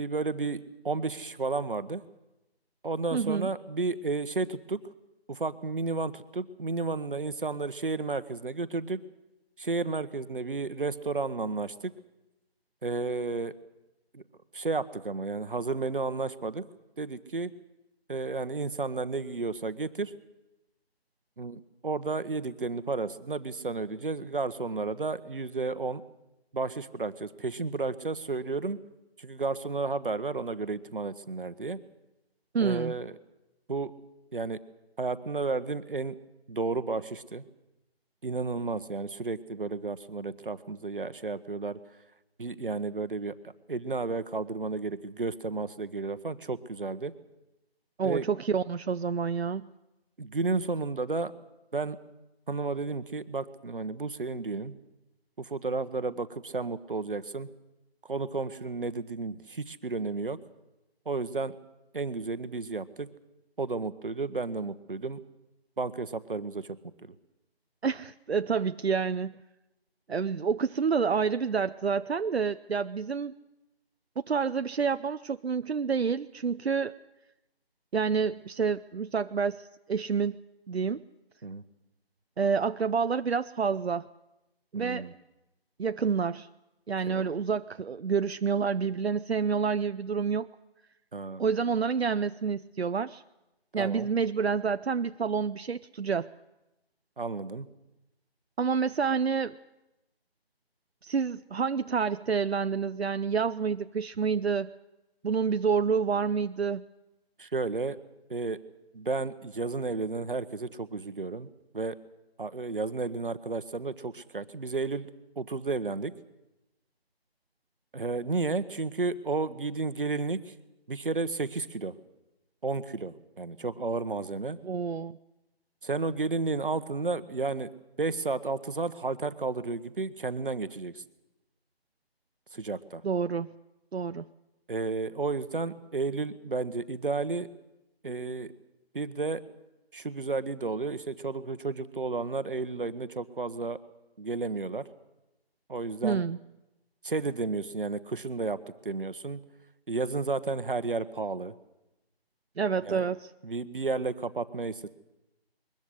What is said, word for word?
Bir böyle bir on beş kişi falan vardı. Ondan hı hı. sonra bir e, şey tuttuk. Ufak bir minivan tuttuk. Minivanında insanları şehir merkezine götürdük. Şehir merkezinde bir restoranla anlaştık. Ee, şey yaptık ama yani hazır menü anlaşmadık. Dedik ki e, yani insanlar ne yiyorsa getir. Orada yediklerinin parasını da biz sana ödeyeceğiz. Garsonlara da yüzde on bahşiş bırakacağız. Peşin bırakacağız söylüyorum. Çünkü garsonlara haber ver, ona göre itimat etsinler diye. Hmm. Ee, bu yani hayatımda verdiğim en doğru bahşişti. İnanılmaz yani, sürekli böyle garsonlar etrafımızda ya şey yapıyorlar. Bir, yani böyle bir elini havaya kaldırmana gerekiyor. Göz temasıyla geliyorlar falan. Çok güzeldi. Oo, Ve çok iyi olmuş o zaman ya. Günün sonunda da ben hanıma dedim ki bak dedim, hani bu senin düğünün. Bu fotoğraflara bakıp sen mutlu olacaksın. Konu komşunun ne dediğinin hiçbir önemi yok. O yüzden en güzelini biz yaptık. O da mutluydu, ben de mutluydum. Banka hesaplarımız da çok mutluydu. E, tabii ki yani. E, o kısım da ayrı bir dert zaten de. Ya bizim bu tarzda bir şey yapmamız çok mümkün değil. Çünkü yani işte müstakbel eşimin diyeyim. Hı. E, akrabaları biraz fazla. Hı. Ve yakınlar. Yani öyle uzak görüşmüyorlar, birbirlerini sevmiyorlar gibi bir durum yok. Ha. O yüzden onların gelmesini istiyorlar. Yani tamam. Biz mecburen zaten bir salon bir şey tutacağız. Anladım. Ama mesela hani siz hangi tarihte evlendiniz? Yani yaz mıydı, kış mıydı? Bunun bir zorluğu var mıydı? Şöyle, e, ben yazın evlenen herkese çok üzülüyorum. Ve yazın evlenen arkadaşlarım da çok şikayetçi. Biz Eylül otuzda evlendik. E, niye? Çünkü o giydiğin gelinlik bir kere sekiz kilo. on kilo. Yani çok ağır malzeme. Oo. Sen o gelinliğin altında yani beş saat altı saat halter kaldırıyor gibi kendinden geçeceksin. Sıcakta. Doğru. Doğru. Ee, o yüzden Eylül bence ideali. Ee, bir de şu güzelliği de oluyor. İşte çoluklu çocuklu olanlar Eylül ayında çok fazla gelemiyorlar. O yüzden hmm. şey de demiyorsun yani kışın da yaptık demiyorsun. Yazın zaten her yer pahalı. Evet, yani evet. Bir, bir yerle kapatmayı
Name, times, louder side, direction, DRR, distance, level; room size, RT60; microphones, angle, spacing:
voice 1, 0.0-2.0 2.8-4.8 5.3-9.0 9.6-11.9 12.8-13.5 14.1-14.2 14.5-16.6 17.0-17.5 18.1-20.1 21.4-26.0 26.5-28.8 29.2-31.8 32.6-33.1 33.7-33.9 34.3-34.6 35.0-36.1 36.5-37.4 38.2-41.8 42.4-43.3 43.7-47.1 48.0-48.2 50.2-51.3 51.7-52.0 52.5-54.8 55.4-57.5 58.0-60.4 61.1-61.5 61.9-63.1 63.6-65.2 65.8-66.8 67.0-67.1 81.4-81.6 84.7-85.1 87.1-87.3 91.1-91.4 93.8-94.1 97.2-97.7 107.4-108.0 108.3-108.6 108.9-111.5 111.7-112.0 112.4-115.1 115.4-116.1 117.9-120.5 120.9-121.9 122.6-124.6 125.8-127.7 128.0-131.0 132.5-133.0 134.7-137.5 138.0-138.5 138.9-139.4 139.9-143.8 144.2-144.9 145.7-146.2 147.0-149.4 149.9-151.5 152.9-153.0 153.4-154.9, right 3 dB, 55° right, 14 dB, 1.1 m, -32 dB
voice 2, 3.1-3.5 32.5-32.9 48.0-49.7 67.8-69.4 70.1-73.3 74.2-76.9 77.9-81.0 82.4-84.1 84.7-85.1 85.8-86.5 86.9-90.5 91.4-93.2 93.7-96.3 98.6-99.6 101.0-104.7 105.2-106.9 124.6-125.2 133.0-133.5 133.9-134.3 146.0-146.4 152.6-153.3, right 6 dB, 75° right, 12 dB, 0.6 m, -28 dB
22.0 x 14.0 x 9.8 m, 0.96 s
figure-of-eight pair, 170°, 32 cm